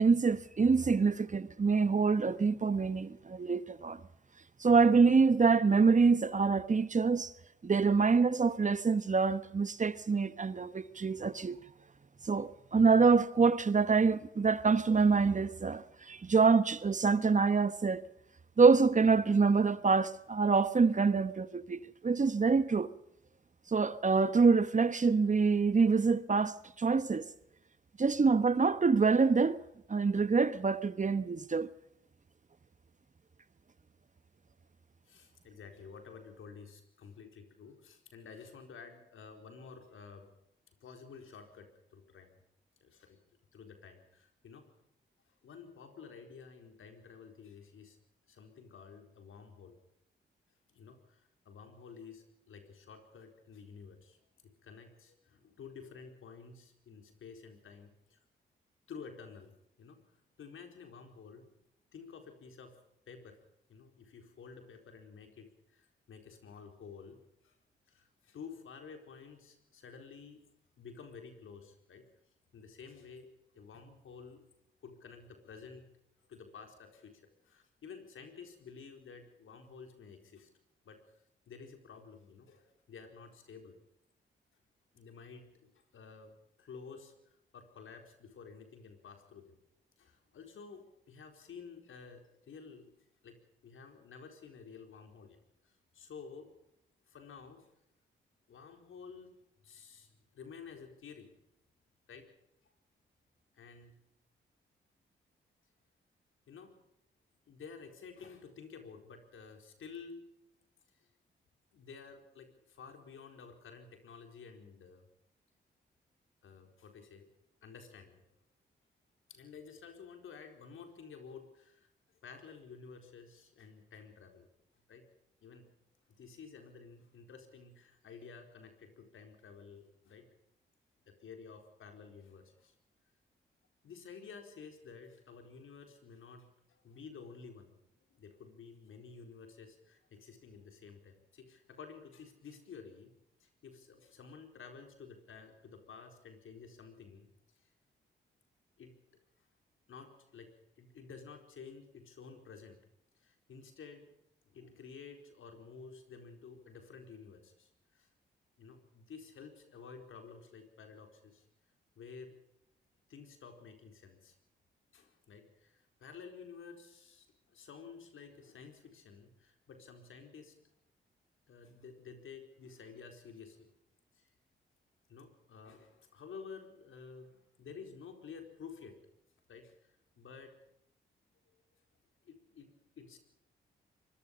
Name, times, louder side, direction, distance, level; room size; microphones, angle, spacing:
voice 1, 0.0-4.0 4.6-7.3 7.6-11.6 12.2-18.0 18.6-22.9 23.7-27.3 28.0-29.6 29.9-31.7, right 4 dB, 35° right, 1.2 m, -26 dB
voice 2, 35.1-40.3 40.8-42.4 42.8-43.2 43.5-44.7 45.3-48.0 48.3-49.8 50.7-58.2 58.9-60.0 60.4-61.5 61.9-62.8 63.1-63.4 63.7-67.6 67.9-70.4 70.8-72.1 72.5-74.5 74.8-75.9 76.3-80.5 80.8-81.0 81.5-83.8 84.9-86.3 86.6-87.1 87.5-89.6 90.0-92.9 93.2-95.4 95.6-96.5 97.1-97.7 98.5-99.3 99.6-101.3 102.1-102.3 103.5-103.9 106.5-106.7 107.5-110.2 111.0-111.1 111.7-115.1 116.4-117.3 117.6-118.2 119.3-121.9 122.2-124.5 124.9-125.0 125.4-125.7 126.2-130.3 131.1-132.7 133.8-137.8 138.1-143.1 143.4-147.3 148.8-148.9 149.9-152.8 153.2-154.1 154.5-158.1 158.6-161.4 162.0-162.4 163.1-164.3 164.9-170.5 171.5-173.7 174.1-174.3 175.1-179.0 179.5-180.5 182.2-183.2, left 5 dB, 80° left, 4.4 m, -52 dB
24.5 x 21.0 x 5.3 m
cardioid pair, 60°, 21 cm